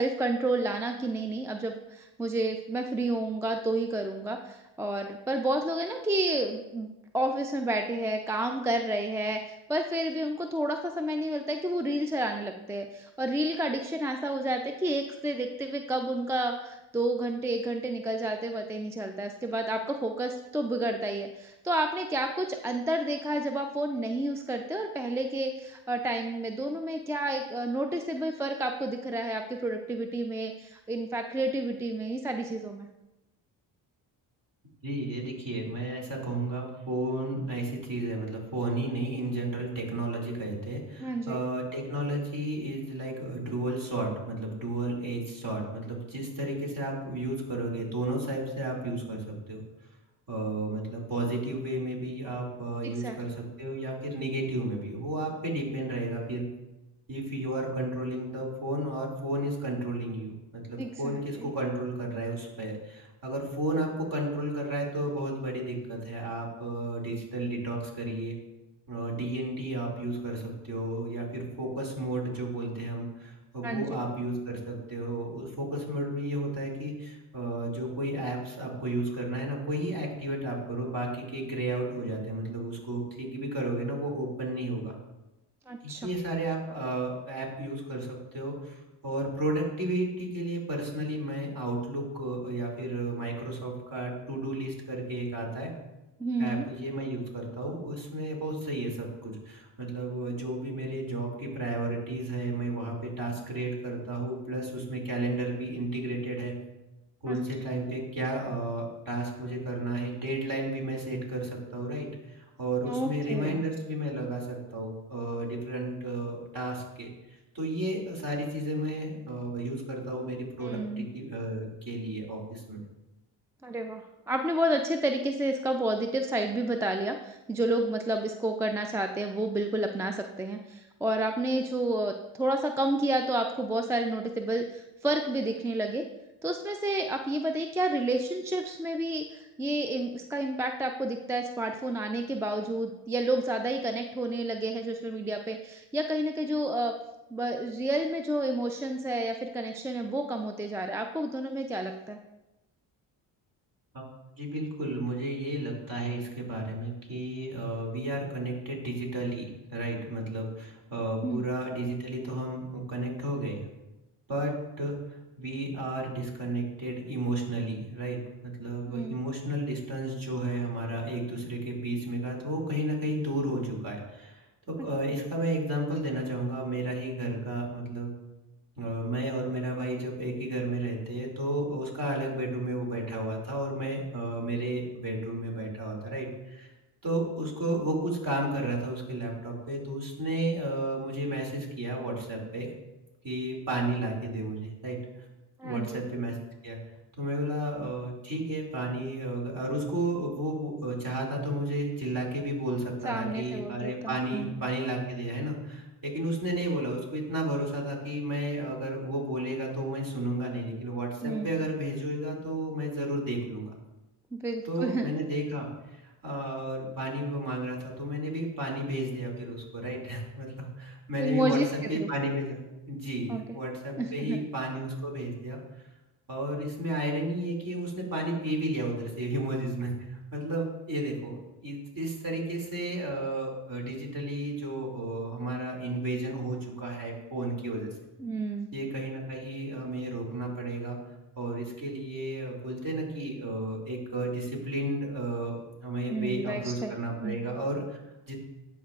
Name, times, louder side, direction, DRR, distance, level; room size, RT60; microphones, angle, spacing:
voice 1, 0.0-6.9 7.1-9.4 9.7-32.9 41.0-41.4 52.8-53.2 60.8-61.5 73.6-74.0 85.7-86.1 96.2-96.6 107.3-107.4 112.9-113.6 120.6-121.1 123.6-136.1 136.4-146.9 147.3-152.2 161.2-161.4 168.9-169.2 195.6-196.0 203.0-204.5 211.2-211.5 214.3-215.1 221.2-222.1 223.3-223.4 224.0-224.4 238.2-238.7 246.1-246.9 247.2-247.4, right 1 dB, 5° right, 5 dB, 0.3 m, -30 dB
voice 2, 34.8-49.6 50.3-56.5 57.1-68.3 68.9-84.9 85.8-95.7 96.4-106.5 107.2-117.1 117.5-122.8 153.9-154.0 154.4-163.6 164.3-164.9 165.4-174.4 174.7-178.1 178.8-186.7 187.0-192.7 193.2-195.0 195.6-196.4 196.6-196.8 197.2-213.7 214.6-215.7 215.9-221.6 221.9-222.6 222.9-225.6 226.3-229.9 230.3-237.9 238.7-241.0 241.4-248.4, right 1 dB, 45° right, -1 dB, 2.5 m, -33 dB
11.0 x 4.7 x 2.4 m, 0.98 s
supercardioid pair, 60°, 49 cm